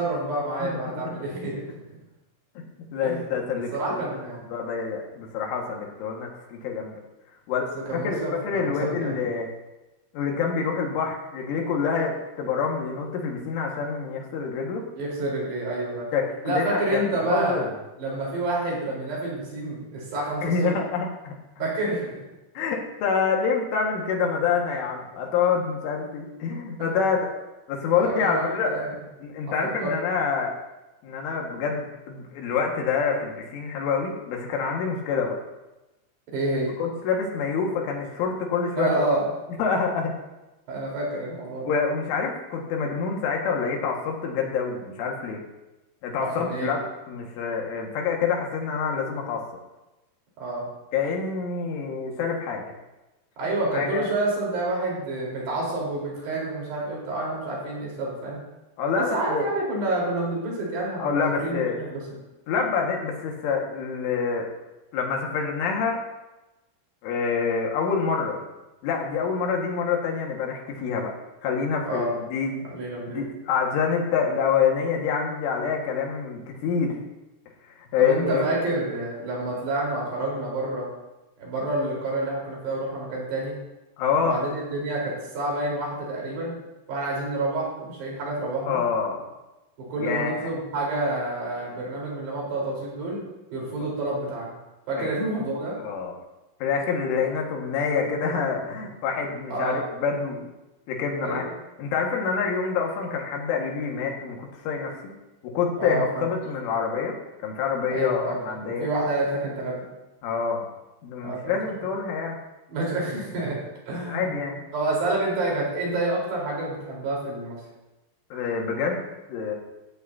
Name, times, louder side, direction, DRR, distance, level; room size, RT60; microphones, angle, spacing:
voice 1, 0.0-1.6 3.0-3.3 3.7-4.4 7.7-9.3 15.0-16.1 16.4-17.6 18.0-20.7 21.6-22.1 26.8-26.9 28.0-28.9 29.8-30.0 36.3-36.8 38.7-39.3 40.7-41.7 46.2-46.8 50.4-50.7 53.4-58.4 58.9-62.0 71.8-72.1 72.7-73.2 78.0-80.9 81.4-83.6 84.2-86.5 86.9-88.8 89.8-93.2 93.5-94.5 94.9-95.8 99.5-99.8 101.2-101.5 105.8-106.3 107.9-109.9 111.2-111.5 112.7-113.6 113.9-114.3 114.7-117.6, right 2 dB, 60° right, -4 dB, 6.1 m, -28 dB
voice 2, 2.9-7.0 7.5-9.5 10.1-14.8 16.1-17.0 17.3-17.7 20.4-21.3 22.6-27.3 27.7-28.7 29.2-30.5 31.0-35.4 36.8-39.1 39.6-40.1 41.6-45.4 46.0-49.4 50.9-52.7 53.7-54.1 58.8-59.5 61.0-61.8 62.5-64.5 64.9-66.0 67.0-68.4 68.8-71.1 71.4-72.6 73.1-77.0 77.9-78.4 84.0-84.4 88.7-89.2 90.0-90.3 95.0-95.1 95.8-96.1 96.6-100.5 100.9-101.4 101.8-105.0 105.4-107.2 107.4-108.9 110.2-110.7 111.0-112.4 114.1-114.6 118.3-119.6, left 5 dB, 80° left, 0 dB, 4.2 m, -26 dB
17.0 x 13.5 x 2.8 m, 1.0 s
omnidirectional pair, 5.6 m